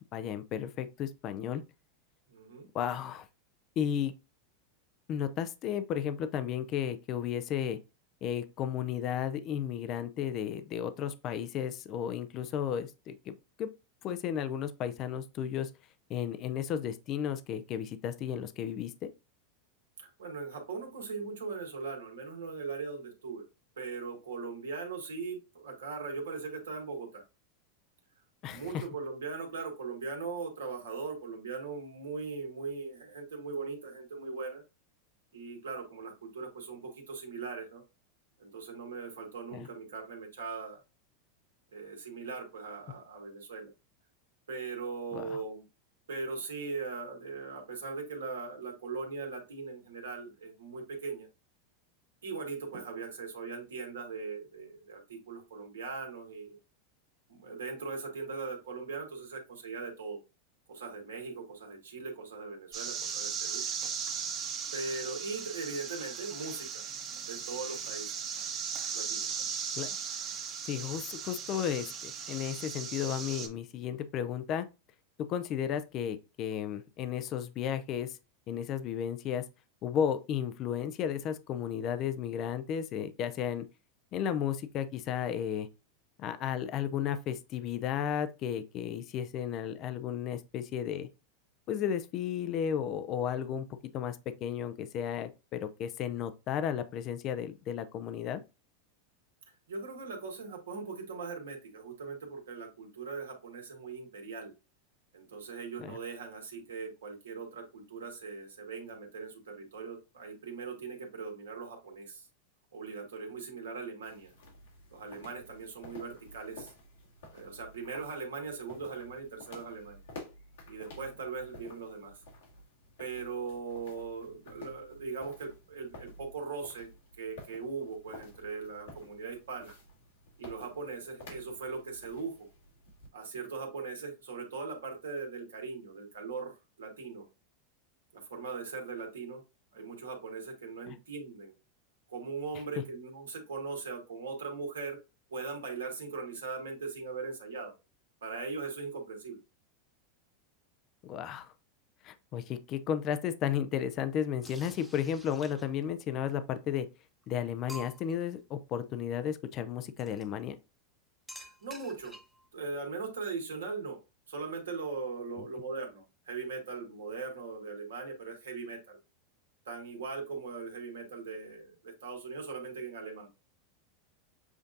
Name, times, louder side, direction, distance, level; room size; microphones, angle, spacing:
voice 1, 0.1-1.6 2.7-3.3 3.8-4.1 5.1-7.8 8.2-13.7 14.0-15.7 16.1-19.1 28.4-28.9 39.5-39.7 45.1-45.4 69.7-70.0 70.6-74.7 75.3-78.2 78.5-79.4 79.8-83.6 84.1-85.7 86.2-91.1 91.7-93.7 93.9-98.4 105.8-106.0 140.9-141.0 151.0-151.5 152.0-156.9 157.3-160.5, left 9 dB, 45° left, 0.5 m, -34 dB
voice 2, 2.3-2.7 20.0-23.4 23.8-27.2 28.5-34.6 35.3-37.8 38.4-40.8 41.7-43.7 44.5-45.6 46.1-51.3 52.2-56.6 57.3-60.2 60.7-63.6 64.7-66.9 67.2-68.1 68.9-69.3 99.7-104.5 105.1-112.3 112.7-114.3 114.9-116.7 117.3-120.0 120.7-122.2 123.0-126.9 127.2-129.7 130.4-132.5 133.1-137.3 138.1-139.4 139.7-141.5 142.1-145.0 145.3-147.7 148.2-149.4 161.4-162.2 162.5-164.0 164.3-169.0 169.6-173.3, right 4 dB, 80° right, 1.5 m, -40 dB
sound 1, 62.7-73.5, right 7 dB, 45° right, 1.3 m, -37 dB
sound 2, 114.1-133.1, left 2 dB, 80° left, 1.9 m, -52 dB
sound 3, 154.4-155.9 156.8-156.9 157.2-157.3 157.7-158.2 160.0-160.3 161.3-162.5, equal, ahead, 0.9 m, -49 dB
7.2 x 2.6 x 2.5 m
hypercardioid pair, 100°, 0 cm